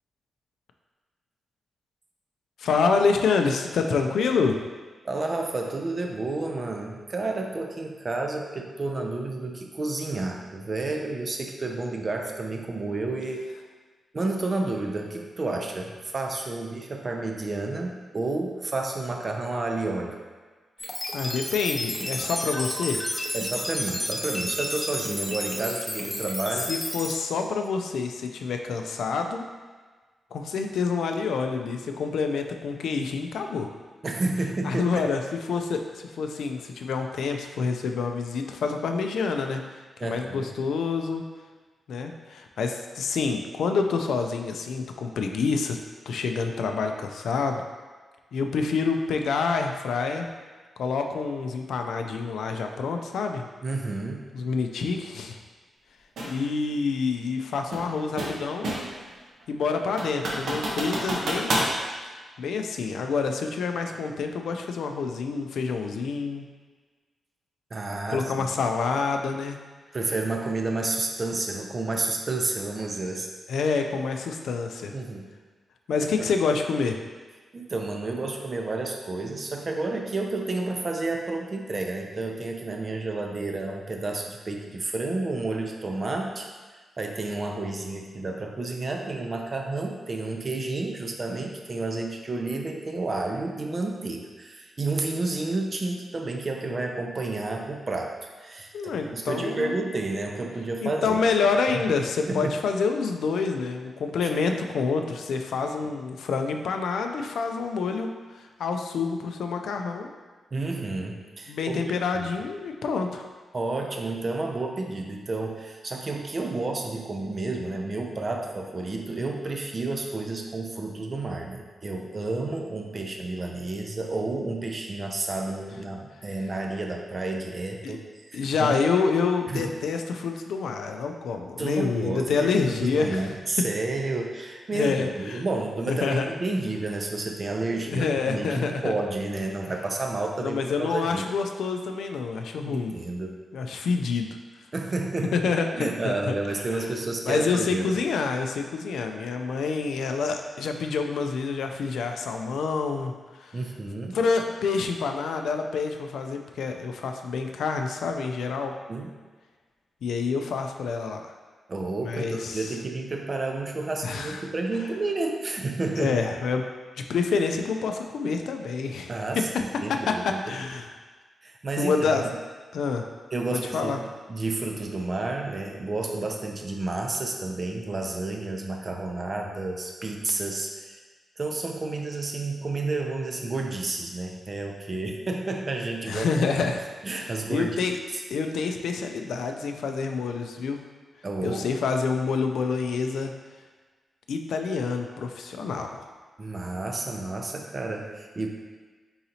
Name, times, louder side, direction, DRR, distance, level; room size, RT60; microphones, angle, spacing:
voice 1, 2.6-4.6 21.1-23.3 26.7-29.5 30.3-33.7 34.6-35.2 35.5-39.6 40.0-41.2 41.9-45.8 46.1-47.6 48.3-50.3 50.8-53.4 54.3-55.4 56.2-58.7 59.5-61.6 62.4-66.5 68.1-69.6 73.5-74.9 75.9-77.0 98.7-99.7 100.8-108.1 108.4-110.1 111.5-113.3 127.8-128.0 128.3-133.7 134.7-135.4 135.9-136.3 137.7-138.9 140.4-142.9 143.5-144.4 145.3-146.3 146.7-146.8 147.2-153.1 153.4-153.6 154.1-158.7 160.0-161.2 162.0-162.7 164.0-164.4 166.0-166.6 167.1-169.6 169.9-170.9 171.8-172.3 172.7-173.1 173.7-174.0 186.1-186.8 187.2-188.0 188.3-190.8 191.4-193.3 194.3-196.1, left 5 dB, 85° left, 4 dB, 0.3 m, -27 dB
voice 2, 5.0-13.4 14.1-20.2 23.3-26.7 34.0-35.0 40.0-40.5 53.6-54.2 61.3-61.4 67.7-68.5 69.9-73.3 74.9-75.2 76.0-76.3 77.5-86.5 87.0-101.2 101.7-101.8 102.3-102.5 104.2-104.3 105.8-105.9 110.5-111.8 113.5-128.8 129.5-129.7 131.6-141.2 142.7-143.3 144.7-145.3 145.7-147.8 153.5-154.1 158.9-159.1 161.7-166.2 169.1-170.6 171.4-172.1 173.3-173.9 174.3-181.0 181.4-186.3 186.6-186.7 187.0-187.8 188.1-188.2 191.2-191.6 196.4-198.5, right 2 dB, 40° right, 2 dB, 0.5 m, -30 dB
bleep bloops, 20.8-27.2, left 1 dB, 10° left, 0.6 m, -31 dB
sound 1, 56.2-56.4 57.7-59.0 59.4-59.5 60.0-61.7, right 1 dB, 85° right, 0.8 m, -28 dB
4.0 x 3.8 x 2.8 m, 1.4 s
cardioid pair, 100°, 0 cm